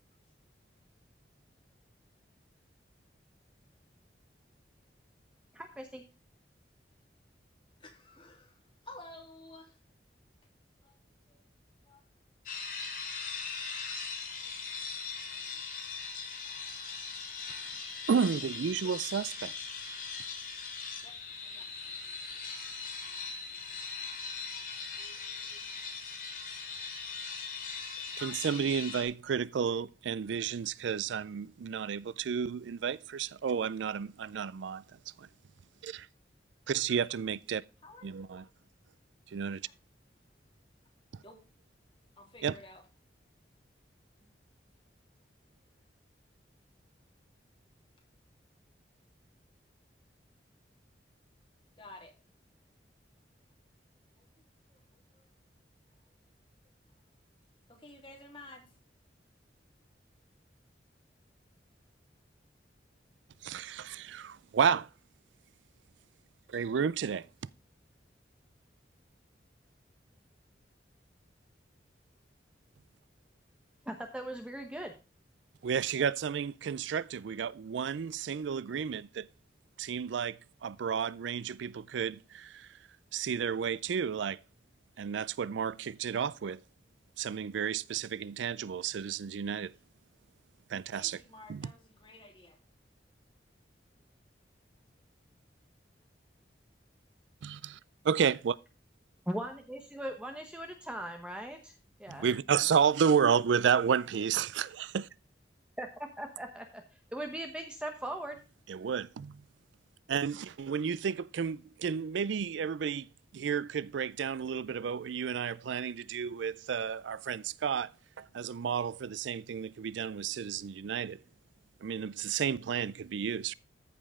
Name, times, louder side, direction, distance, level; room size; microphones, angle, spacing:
voice 1, 5.5-6.0 73.9-74.9 99.3-101.7 102.0-102.3 105.8-106.8 107.1-108.4, right 1 dB, 5° right, 0.9 m, -39 dB
voice 2, 7.8-9.8 10.8-10.9 11.3-11.5 11.9-12.0 15.3-15.6 16.2-16.5 21.0-21.2 21.4-21.8 22.9-23.0 24.9-25.7 27.7-28.2 37.8-38.4 39.6-39.7 41.2-41.4 42.2-42.8 44.2-44.3 45.7-45.8 51.8-52.1 54.2-54.3 54.7-55.3 57.7-58.7 90.9-92.6 96.0-96.1, left 2 dB, 25° left, 3.0 m, -53 dB
sound 1, 12.5-29.0, left 5 dB, 50° left, 3.0 m, -40 dB
voice 3, 18.1-19.5 28.2-34.8 35.2-35.3 35.8-36.1 36.7-37.6 38.0-38.4 39.3-39.7 42.4-42.6 63.4-64.9 66.5-67.3 75.6-79.3 79.8-82.7 83.1-84.4 85.0-86.6 87.2-89.7 90.7-91.2 91.5-91.7 97.4-97.8 98.0-98.6 102.1-105.1 108.7-109.4 110.1-113.1 113.3-117.9 118.2-121.2 121.8-123.5, right 7 dB, 85° right, 0.4 m, -32 dB
14.0 x 5.2 x 3.6 m
head